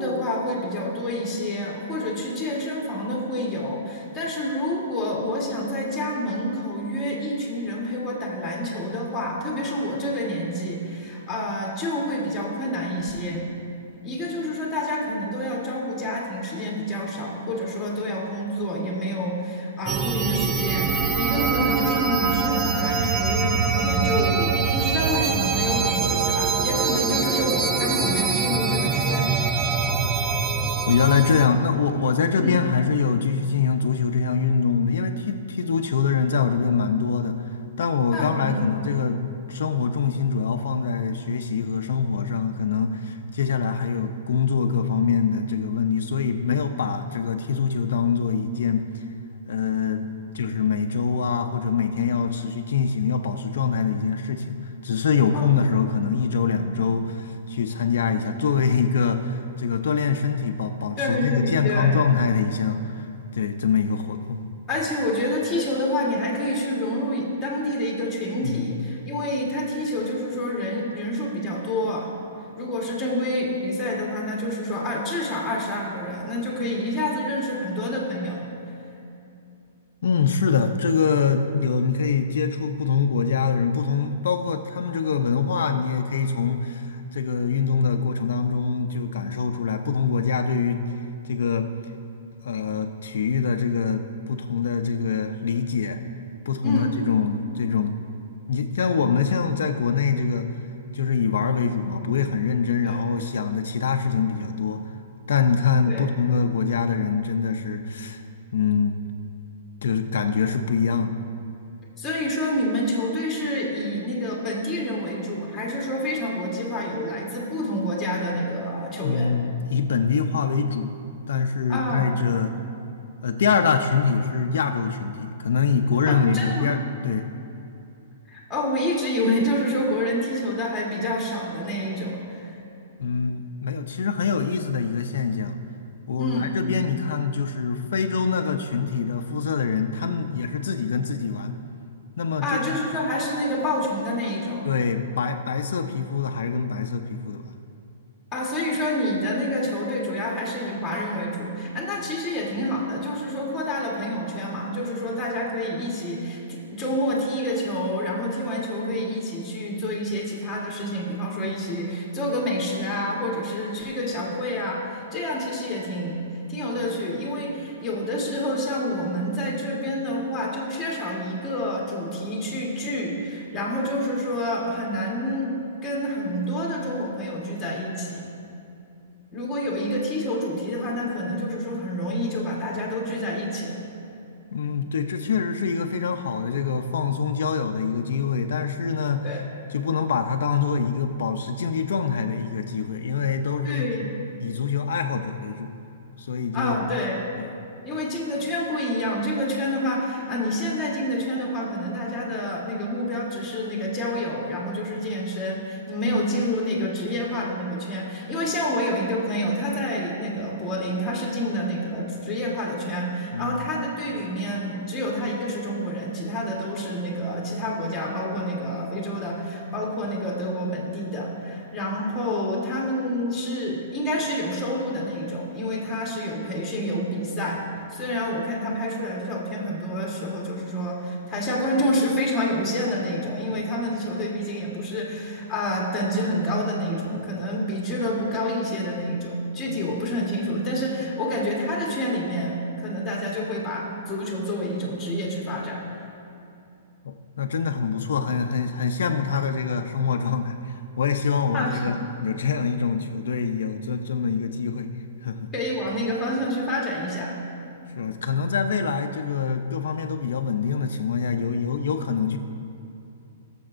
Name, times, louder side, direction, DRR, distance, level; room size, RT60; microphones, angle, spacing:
voice 1, 0.0-13.5 14.0-29.3 32.4-32.6 38.1-38.6 55.3-55.6 61.0-62.0 64.7-72.2 72.5-78.5 96.6-96.9 102.8-103.0 105.9-106.0 112.0-119.3 121.7-122.1 126.1-126.7 128.3-132.6 136.2-136.5 142.4-144.7 148.3-166.2 166.5-178.2 179.3-183.8 189.2-189.5 193.6-194.2 196.5-197.2 197.8-227.6 227.9-245.8 251.5-251.9 255.5-257.4, left 1 dB, 10° left, -3 dB, 1.4 m, -28 dB
sound 1, 19.9-31.5, right 5 dB, 15° right, 0.4 m, -24 dB
voice 2, 30.6-37.5 37.8-39.2 39.5-49.0 49.5-63.1 63.3-64.4 68.4-68.8 80.0-90.9 91.2-91.7 92.4-96.0 96.5-98.0 98.5-100.5 100.9-105.0 105.3-108.2 108.5-109.0 109.8-111.2 119.0-121.0 121.3-122.5 123.2-127.3 133.0-135.6 136.1-141.6 142.2-142.8 144.6-147.5 184.5-189.3 189.7-193.9 194.4-195.7 196.2-196.8 197.4-197.5 213.3-213.6 247.0-254.9 255.2-255.5 257.9-262.4, left 6 dB, 75° left, 6 dB, 0.5 m, -24 dB
19.0 x 7.0 x 2.6 m, 2.7 s
hypercardioid pair, 170°, 0 cm